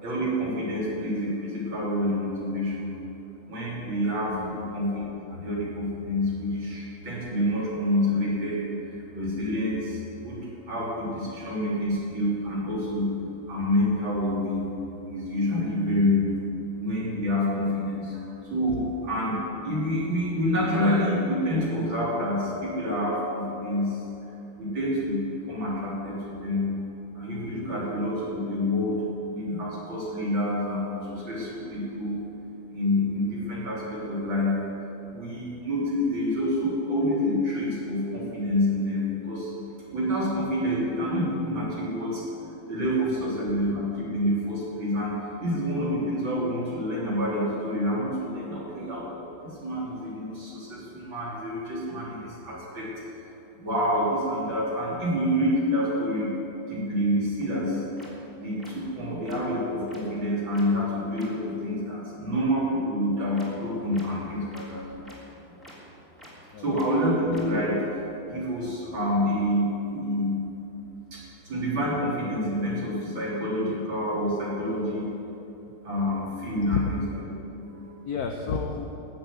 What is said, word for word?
Healthy confidence plays a critical role in motivation. When we have good confidence and healthy confidence, we sh- tend to be much more motivated, resilient, good, have good decision making skill, and also our mental well being is usually very good when we have confidence. So, and if we, we, we naturally we tend to observe that people that have confidence, we tend to become attracted to them. And if you look at a lot of the world leaders, thought leaders, and successful people in, in different aspects of life, we notice there is also always a trait of confidence in them because without confidence, they cannot even achieve what the level of success they've achieved in the first place. And this is one of the things why we want to learn about their story. I want to learn, okay, how this man is the most successful man, is the richest man in this aspect. Wow, this and that. And if we read their story deeply, we see that they took on, they have a lot of confidence and they have to do a lot of things that normal people would have broken and things like that. So I would like to like give us um a, to define confidence in terms of psychological or psychology um field and things like that. Yeah, so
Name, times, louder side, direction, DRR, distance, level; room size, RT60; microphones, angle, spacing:
voice 1, 0.0-2.9 3.5-10.4 10.7-13.1 13.5-14.7 15.1-16.4 16.8-18.2 18.5-19.4 19.6-24.0 24.6-26.7 27.1-32.2 32.7-34.6 35.1-39.5 39.9-42.2 42.7-53.2 53.6-56.3 56.7-57.8 58.4-65.1 66.6-70.4 71.1-75.1 75.8-77.0 77.6-77.9, left 1 dB, 65° right, -6 dB, 4.2 m, -27 dB
sound 1, 57.4-57.5 58.0-58.1 58.6-58.7 59.2-59.4 59.9-60.0 60.5-60.6 61.1-61.3 63.3-63.4 63.9-64.0 64.5-64.6 65.0-65.1 65.6-65.7 66.2-66.3 66.7-66.8 67.3-67.4, equal, ahead, 3.2 m, -48 dB
voice 2, 78.0-78.9, left 5 dB, 60° left, 3 dB, 1.1 m, -31 dB
14.0 x 7.7 x 9.4 m, 2.9 s
omnidirectional pair, 2.3 m